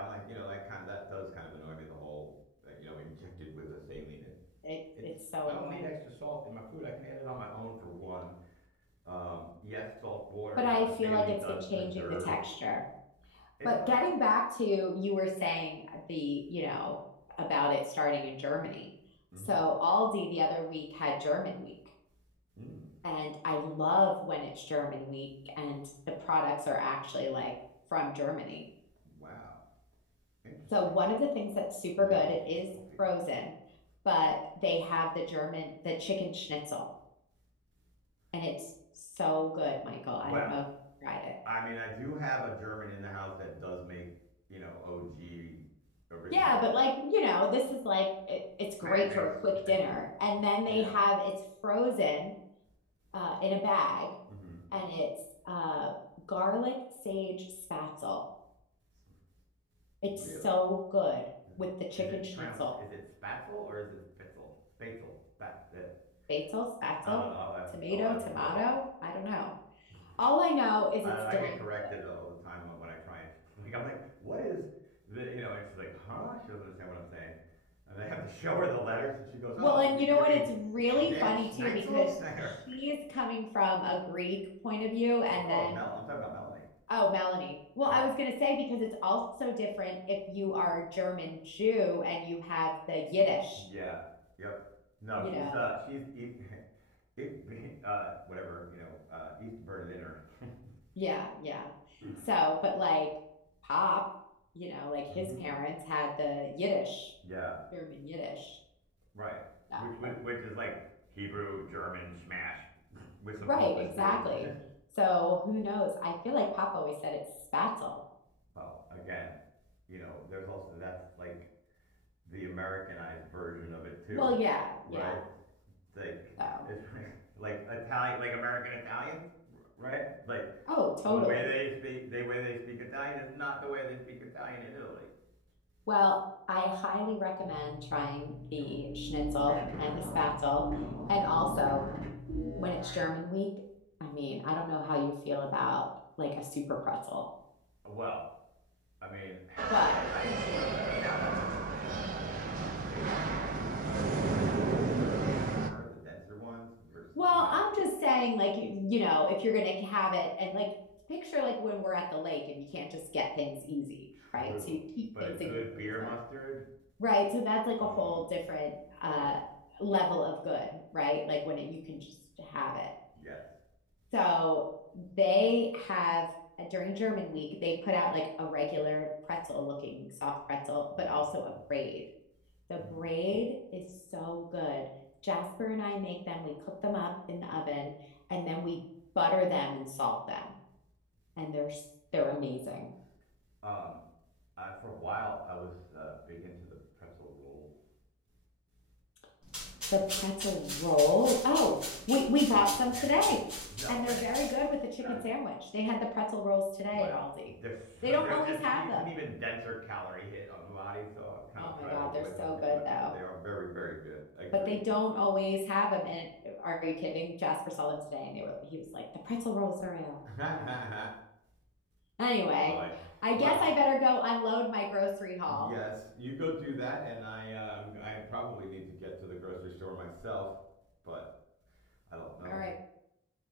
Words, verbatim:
Like, you know, like kind of, that does kind of annoy me, the whole, you know, injected with a saline. It, it, it's so I don't need extra salt in my food. I can add it on my own for one. Um, yes, salt water. But I feel like it's been changing the texture. But getting back to, you were saying the, you know, about it starting in Germany. Mm-hmm. So Aldi the other week had German week. Mm. And I love when it's German week and the products are actually like from Germany. Wow. So one of the things that's super good, it is frozen, but they have the German, the chicken schnitzel. And it's so good, Michael. I well, don't know if you tried it. I mean, I do have a German in the house that does make, you know, O G original. Yeah, but like, you know, this is like, it, it's great for a quick dinner. And then they have, it's frozen uh, in a bag, mm-hmm. and it's uh, garlic sage spatzel. It's really? So good with the chicken schnitzel. Is it spatzel or is it spitzel? Spatzel. Spatzel. Spatzel, spatzel, tomato, tomato. I don't know. All I know is it's I, I get corrected all the time when I try it. Like, I'm like, what is the, you know, and she's like, huh? She doesn't understand what I'm saying. And I have to show her the letters and she goes, oh. Well, and you know what? It's really funny too because she's coming from a Greek point of view and then. Oh, no, I'm talking about Melanie. Oh, Melanie. Well, I was going to say because it's also different if you are German Jew and you have the Yiddish. Yeah, yep. No, you she's, uh, she's, it, uh, whatever, you know, uh, East Berliner. Yeah, yeah. So, but like Pop, you know, like his parents had the Yiddish. Yeah. German Yiddish. Right. So. Which, which, which is like Hebrew, German, smash. With some right, exactly. Food. So who knows? I feel like Pop always said it's spatzel. Well, again, you know, there's also, that's like the Americanized version of it too. Well, yeah, right? Yeah. It's like, so. It's like Italian, like American Italian, right? Like, oh, totally. The way they speak, the way they speak Italian is not the way they speak Italian in Italy. Well, I highly recommend trying the schnitzel and the spatzel, and also when it's German week. I mean, I don't know how you feel about like a super pretzel. Well, I mean, but. Well, I'm just saying, like, you know, if you're going to have it, and like, picture like when we're at the lake and you can't just get things easy, right? So you keep but things. But good beer mustard? Right, so that's like a whole different uh, level of good, right? Like when it, you can just have it. Yes. So they have, during German week, they put out like a regular pretzel looking soft pretzel, but also a braid. The braid is so good. Jasper and I make them, we cook them up in the oven, and then we butter them and salt them. And they're, they're amazing. Um, I, for a while, I was uh, big into the pretzel roll. The pretzel roll? Oh, we, we bought some today. No. And they're very good with the chicken sandwich. They had the pretzel rolls today well, at Aldi. They don't always have them. It's an even denser calorie hit on the body. So kind oh of my God, they're so good though. They are very, very good. But they don't always have them. And are you kidding? Jasper saw them today and they were, he was like, the pretzel rolls are out. Anyway, right. I guess well, I better go unload my grocery haul. Yes, you go do that, and I um, I probably need to get to the grocery store myself, but I don't know. All right.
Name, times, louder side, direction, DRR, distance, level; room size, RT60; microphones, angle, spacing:
voice 1, 0.0-2.3 2.6-4.3 5.0-5.1 5.5-8.3 9.0-12.3 13.6-13.9 19.3-19.6 22.6-22.9 29.1-29.6 30.4-30.6 32.0-32.4 32.9-33.0 40.2-40.6 41.4-44.1 44.5-45.6 46.1-46.6 48.8-49.2 49.7-49.8 50.7-50.9 54.3-54.6 60.1-60.5 61.5-61.6 62.0-64.5 64.8-65.1 65.4-65.9 67.0-68.5 69.9-70.2 71.0-74.6 75.1-77.3 77.9-80.5 80.9-82.8 85.4-86.6 87.9-88.1 93.7-94.0 94.4-94.6 95.0-96.6 97.2-100.5 102.0-102.3 105.1-105.5 107.2-107.6 109.1-109.4 109.8-110.7 111.1-114.2 114.4-114.5 118.5-119.3 119.9-121.3 122.3-124.3 124.9-125.2 125.9-126.3 126.6-130.6 131.1-135.1 138.6-138.7 139.9-140.0 147.8-148.2 149.0-151.5 152.1-157.1 157.3-157.5 164.1-164.8 165.1-166.6 167.8-168.2 169.2-169.3 173.2-173.4 180.9-181.1 182.8-183.1 193.6-194.0 194.6-197.7 202.5-202.6 202.9-203.4 203.8-204.4 205.0-205.2 206.9-207.3 207.6-214.8 220.2-221.1 222.7-222.9 223.4-223.7 225.5-230.5 231.0-231.2 232.1-232.6, right 1 dB, 65° right, 0 dB, 0.9 m, -40 dB
voice 2, 4.6-5.8 10.6-12.8 13.6-17.0 17.4-18.9 19.5-21.7 23.0-25.3 25.6-25.9 26.2-27.5 27.9-28.6 30.7-32.7 33.0-33.5 34.0-36.9 38.3-38.5 39.2-40.6 41.0-41.3 46.3-51.3 51.6-52.3 53.1-54.1 54.7-55.1 55.4-55.9 56.3-56.8 57.0-57.4 57.7-58.2 60.0-61.3 61.6-62.7 66.3-67.3 67.7-69.5 70.2-71.5 71.8-72.0 79.6-82.1 82.7-84.4 84.6-85.7 86.9-93.6 95.2-95.5 101.0-101.7 102.3-103.1 103.6-104.0 104.6-107.1 107.7-108.6 109.7-109.9 113.5-114.5 115.0-117.2 117.5-118.0 124.1-125.1 126.4-126.7 130.7-131.5 135.9-136.2 136.5-140.7 141.1-141.8 142.6-143.5 144.0-145.9 146.2-147.3 149.7-150.0 157.2-160.7 161.1-163.9 164.3-165.6 166.0-166.1 167.0-168.7 169.0-169.4 169.7-172.1 172.4-172.9 174.1-174.7 174.9-176.3 176.6-182.0 182.7-183.8 184.1-184.8 185.2-186.5 186.8-187.9 188.3-188.8 189.2-190.5 191.4-191.8 192.1-192.9 199.9-201.8 202.1-203.4 203.9-207.5 208.0-209.0 211.6-213.1 214.5-220.6 222.2-222.7 223.2-225.7 232.5-232.7, left 3 dB, 70° left, 1 dB, 0.5 m, -31 dB
sound 1, 137.4-143.1, equal, 25° right, 1.1 m, -40 dB
sound 2, 149.6-155.7, right 3 dB, 45° right, 0.3 m, -33 dB
sound 3, 199.4-204.8, left 1 dB, 5° right, 1.1 m, -40 dB
4.1 x 3.5 x 3.1 m, 0.74 s
head